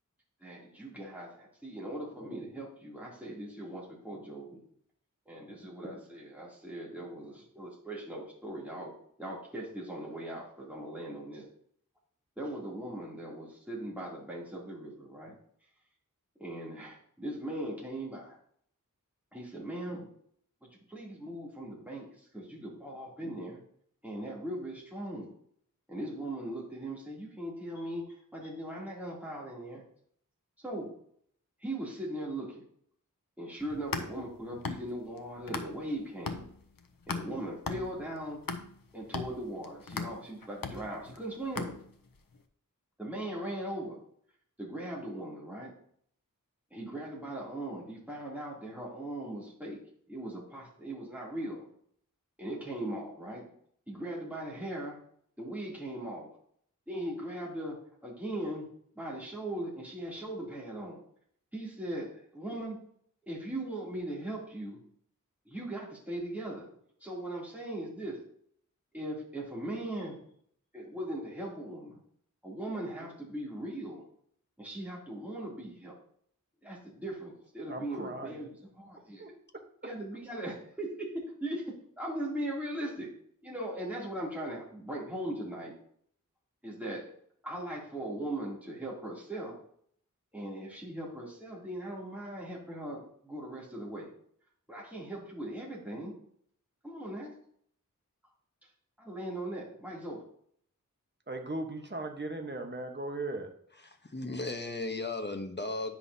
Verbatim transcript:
that you guys see. In order for me to help you, I said this here once before, Jovi, and this is what I said. I said there was an illustration of a story. Y'all, y'all catch this on the way out because I'm gonna land on this. There was a woman that was sitting by the banks of the river, right? And this man came by. He said, "Ma'am, would you please move from the banks because you could fall off in there, and that river is strong." And this woman looked at him and said, "You can't tell me what to do. I'm not gonna fall in there." So he was sitting there looking. And sure enough, the woman put her feet in the water and the wave came. And the woman fell down and toward the water. She, oh, she was about to drown. She couldn't swim. The man ran over to grab the woman, right? He grabbed her by the arm. He found out that her arm was fake. It was a post- it was not real. And it came off, right? He grabbed her by the hair. The wig came off. Then he grabbed her again by the shoulder, and she had shoulder pad on. He said, "Woman, if you want me to help you, you got to stay together." So what I'm saying is this: if if a man is willing to help a woman, a woman has to be real, and she have to want to be helped. That's the difference. Instead of I'm being crying. rebellious and hard-headed, you have to be. Gotta, I'm just being realistic, you know. And that's what I'm trying to bring home tonight. Is that I like for a woman to help herself, and if she help herself, then I don't mind helping her go the rest of the way. But I can't help you with everything. Come on now. I land on that. Mike's over. Hey, Goop, you trying to get in there, man? Go ahead. Man, y'all done dog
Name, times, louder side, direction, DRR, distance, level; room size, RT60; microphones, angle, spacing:
voice 1, 0.4-4.6 5.3-11.5 12.4-15.3 16.4-18.4 19.3-20.1 20.9-23.6 24.0-25.3 25.9-29.8 30.6-30.9 31.6-32.6 33.4-36.4 37.1-38.4 38.9-41.7 43.0-44.0 44.6-45.7 46.7-49.8 50.1-51.7 52.4-53.5 53.9-55.0 55.4-56.3 56.9-58.7 58.9-61.0 61.5-62.8 63.3-64.8 65.5-66.7 67.0-68.2 68.9-70.2 70.7-72.0 72.4-74.1 74.6-75.9 76.6-79.3 79.8-81.6 82.0-83.1 83.4-85.7 86.6-87.1 87.4-89.5 90.3-94.1 94.7-96.1 96.8-97.3 99.0-100.2, right 1 dB, 5° right, -5 dB, 2.8 m, -39 dB
sound 1, 33.6-36.0 36.3-42.2, left 4 dB, 85° left, 0.7 m, -39 dB
voice 2, 77.7-78.5 79.2-79.3 101.3-103.5, right 2 dB, 35° right, 4 dB, 1.1 m, -38 dB
voice 3, 103.7-106.0, left 2 dB, 30° left, 6 dB, 0.9 m, -36 dB
9.7 x 5.8 x 2.8 m, 0.64 s
wide cardioid pair, 45°, 33 cm